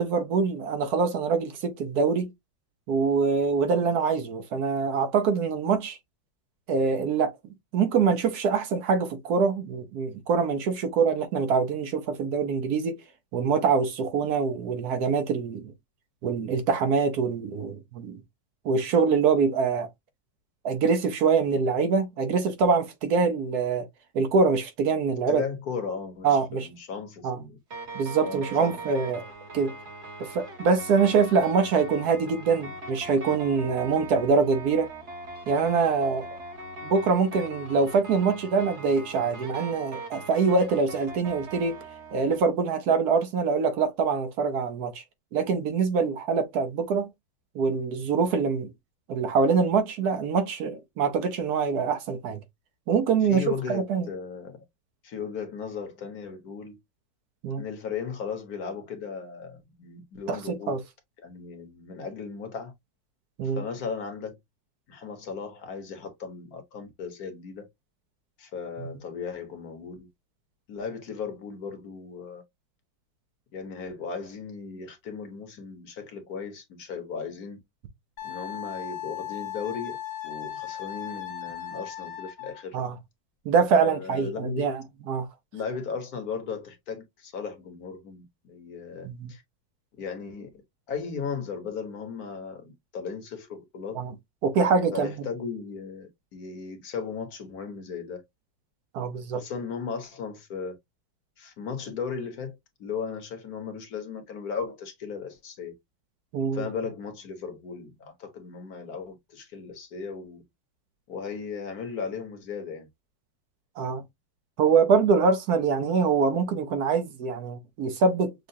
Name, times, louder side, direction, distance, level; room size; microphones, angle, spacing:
voice 1, 0.0-2.3 2.9-6.0 6.7-7.4 7.7-13.0 13.3-15.7 16.2-18.2 18.6-19.9 20.6-23.9 24.1-25.4 26.2-26.7 27.2-27.4 27.9-29.2 29.5-29.7 30.2-34.9 35.5-36.3 36.8-41.8 42.1-45.0 45.3-47.1 47.5-48.7 49.1-52.4 52.9-54.0 57.4-57.6 60.3-60.8 63.4-63.6 82.7-82.9 83.4-84.8 85.1-85.3 89.0-89.3 94.0-94.1 94.4-95.1 98.9-99.4 106.3-106.7 113.8-114.0 114.6-118.3, right 5 dB, 65° right, 1.1 m, -24 dB
voice 2, 25.3-27.6 28.2-28.8 53.3-54.6 55.0-56.8 57.6-60.7 61.2-62.7 63.5-64.4 64.9-67.7 68.4-70.1 70.7-72.4 73.5-77.6 78.2-80.0 80.2-82.8 83.8-84.7 85.5-89.4 90.0-90.6 90.9-94.0 94.9-98.2 99.3-100.7 101.4-105.7 106.5-110.4 111.1-112.9, left 5 dB, 55° left, 1.4 m, -36 dB
sound 1, 27.7-42.4, right 2 dB, 40° right, 1.3 m, -41 dB
Wind instrument woodwind instrument, 78.2-82.6, left 12 dB, 90° left, 1.6 m, -37 dB
6.6 x 2.4 x 2.6 m
omnidirectional pair, 2.1 m